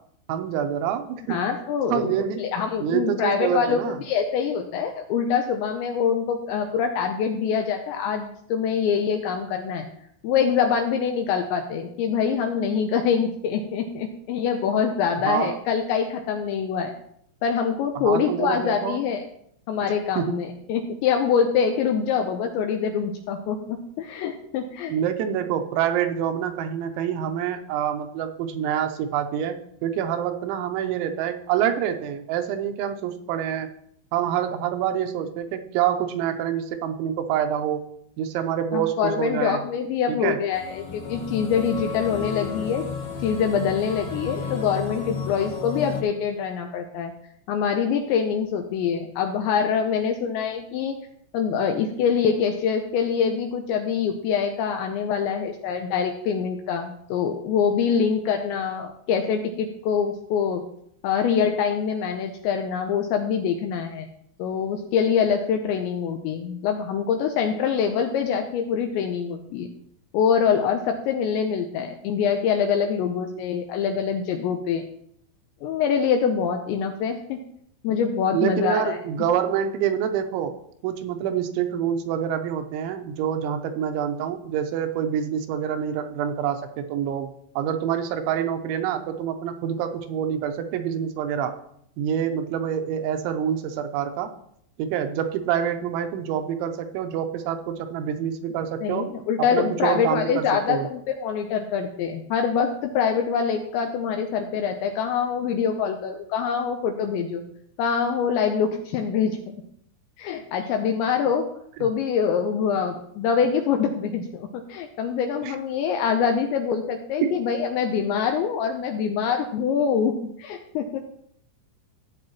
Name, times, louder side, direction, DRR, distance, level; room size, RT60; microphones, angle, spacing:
voice 1, 0.3-1.4 1.9-2.4 2.8-4.0 15.2-15.6 18.0-19.0 20.2-20.4 24.9-33.7 34.1-37.9 38.2-39.6 40.1-40.4 78.3-80.6 80.8-91.6 92.0-94.3 94.8-99.1 99.5-100.9 111.8-111.9 115.4-115.6 117.2-117.4, right 9 dB, 80° right, 8 dB, 2.9 m, -26 dB
voice 2, 1.3-9.9 10.2-16.9 17.4-19.2 19.7-24.9 38.7-42.9 43.2-47.1 47.5-51.0 51.3-60.6 61.0-64.1 64.4-69.7 70.1-74.8 75.6-77.4 77.8-79.0 98.8-107.4 107.8-109.4 110.2-111.5 111.8-121.0, left 7 dB, 85° left, 4 dB, 2.7 m, -24 dB
sound 1, 40.5-46.0, left 5 dB, 65° left, 4.0 m, -33 dB
15.5 x 8.6 x 3.0 m, 0.69 s
omnidirectional pair, 5.9 m